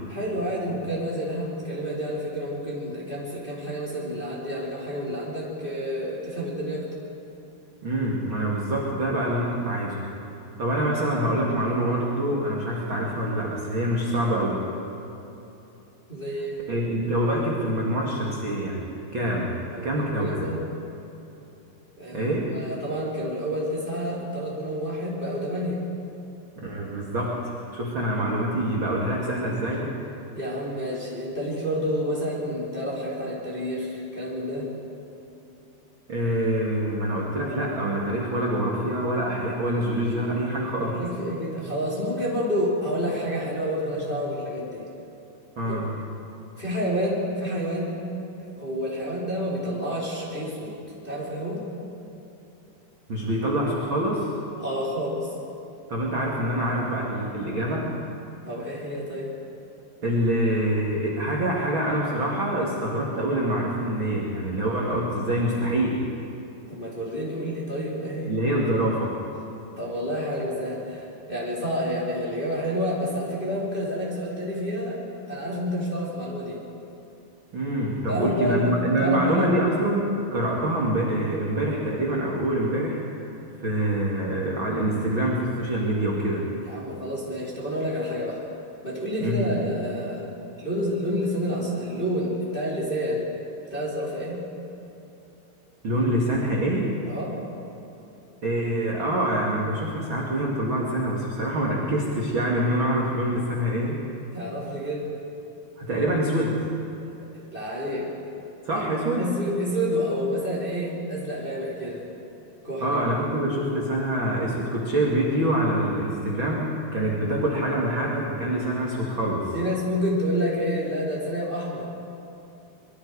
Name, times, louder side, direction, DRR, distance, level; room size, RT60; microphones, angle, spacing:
voice 1, 0.1-6.9 16.1-16.6 19.7-20.7 22.0-25.8 30.3-34.7 40.8-44.9 45.6-45.8 46.6-48.0 48.6-50.8 51.0-51.7 54.6-55.3 58.4-59.3 66.7-68.3 69.8-75.0 75.3-76.6 78.1-79.5 86.6-88.4 88.8-90.3 90.6-93.3 93.7-94.5 97.0-97.4 104.3-105.1 107.5-108.1 108.7-108.8 109.2-112.0 112.6-113.1 119.5-121.9, equal, 15° left, -5 dB, 3.0 m, -29 dB
voice 2, 7.8-10.0 10.6-14.6 16.7-18.8 19.1-20.5 22.1-22.5 26.6-29.9 36.1-40.9 45.6-45.9 53.1-54.3 55.9-57.9 60.0-66.0 68.3-69.1 77.5-83.3 83.6-86.5 89.2-89.6 95.8-96.9 98.4-104.0 105.8-106.6 108.6-109.2 112.8-116.6 116.9-119.5, right 1 dB, 40° right, -4 dB, 2.1 m, -25 dB
25.0 x 22.5 x 4.9 m, 2.9 s
omnidirectional pair, 5.2 m